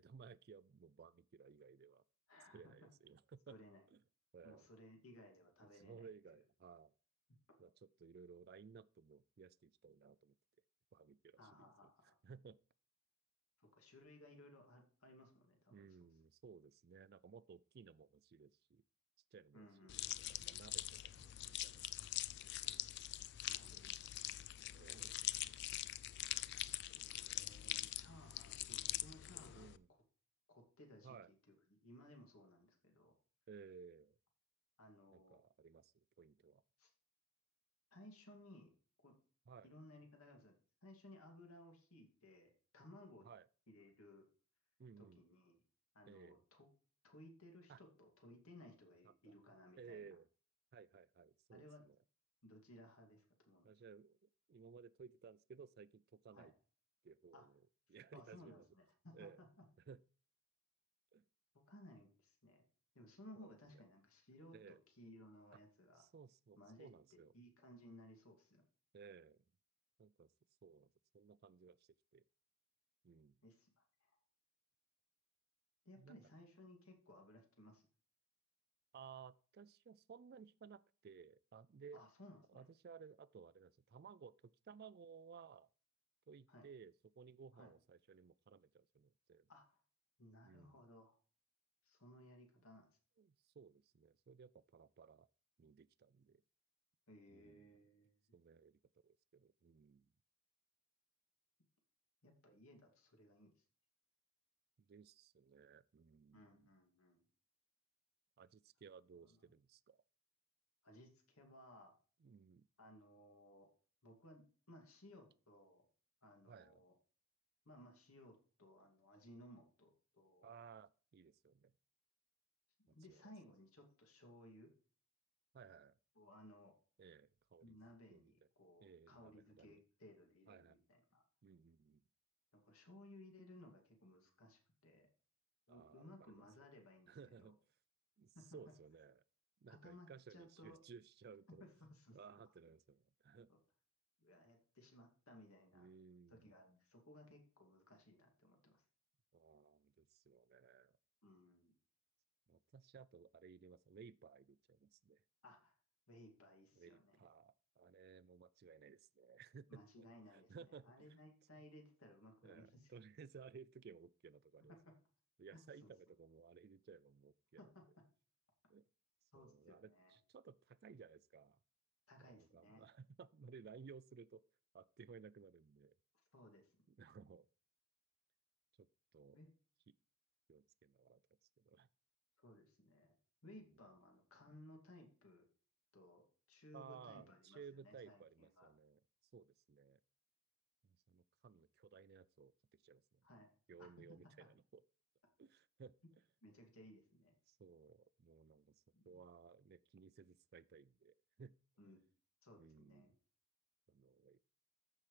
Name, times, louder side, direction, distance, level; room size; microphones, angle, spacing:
voice 1, 0.0-2.0 2.5-3.6 3.9-4.0 4.3-4.6 5.7-6.9 7.6-7.7 8.0-10.3 10.9-11.9 12.2-12.6 15.7-18.8 19.3-19.7 20.3-21.8 22.6-22.7 24.7-25.2 26.4-26.7 29.5-29.9 31.0-31.3 33.5-34.2 35.1-36.6 39.5-39.7 43.2-43.5 44.8-45.2 46.1-46.4 47.7-47.8 49.0-49.3 49.8-50.3 50.7-52.0 53.6-56.5 57.0-57.6 57.9-58.7 59.1-59.4 59.9-60.0 61.1-61.2 63.4-63.5 64.5-64.8 66.0-67.3 68.9-69.4 70.0-70.3 70.6-71.8 72.1-72.2 73.0-73.4 76.0-76.2 78.9-82.0 82.5-85.7 86.3-89.5 90.4-90.8 93.2-95.3 95.6-96.4 97.3-97.7 98.3-100.1 104.9-106.7 108.4-110.0 112.2-112.7 116.5-116.8 120.4-121.7 122.9-123.3 125.5-126.0 127.0-127.8 128.1-128.3 128.8-129.8 130.5-130.8 131.4-132.0 135.7-136.5 137.1-137.6 138.2-139.2 139.6-141.6 142.1-143.5 145.7-146.5 149.3-151.0 152.5-155.2 156.8-159.8 160.3-161.1 161.6-161.7 162.4-164.7 165.4-167.7 168.7-168.8 169.4-171.6 172.2-174.4 174.7-175.9 176.9-177.5 179.1-179.4 180.5-181.2 181.6-181.9 186.7-189.0 189.3-190.0 190.8-192.5 192.8-193.2 193.7-194.8 195.4-196.0 197.5-201.5 202.6-203.2 203.9-204.4, right 6 dB, 45° right, 0.3 m, -59 dB
voice 2, 2.3-2.7 3.5-3.9 4.4-6.4 11.4-12.1 13.6-15.9 19.5-20.2 23.5-24.2 24.9-25.1 27.2-29.7 30.5-33.1 34.8-35.4 36.8-36.9 37.9-38.7 39.0-39.2 39.6-43.3 43.7-44.2 45.0-45.6 45.9-46.7 47.0-50.1 51.5-51.8 52.4-53.7 56.3-56.5 57.3-57.5 58.1-59.5 61.7-62.6 62.9-66.0 66.6-68.6 73.4-73.7 74.0-74.1 75.8-77.8 81.9-82.7 86.5-86.7 87.5-87.7 89.5-89.8 90.2-91.1 91.8-92.9 97.1-98.1 102.2-103.5 106.3-107.2 109.2-109.4 110.8-111.9 112.8-113.7 114.0-115.9 116.2-116.9 117.6-120.5 122.8-124.7 126.1-126.7 127.6-131.2 132.6-135.1 135.7-137.5 138.3-138.6 139.7-140.8 141.6-142.2 143.5-143.6 144.2-145.9 146.3-148.8 151.2-151.7 155.4-155.7 156.1-157.3 159.7-160.5 160.8-162.9 165.5-165.9 167.6-167.8 169.3-170.1 172.1-172.8 176.3-176.7 179.3-179.5 182.4-183.1 183.4-185.4 185.9-186.2 186.5-188.7 193.2-193.5 193.8-193.9 194.4-194.5 196.4-197.3 198.9-199.2 201.8-202.0 202.4-203.1, left 1 dB, 80° left, 2.5 m, -61 dB
sound 1, 19.9-29.8, left 14 dB, 50° left, 0.3 m, -44 dB
14.5 x 6.0 x 3.3 m
head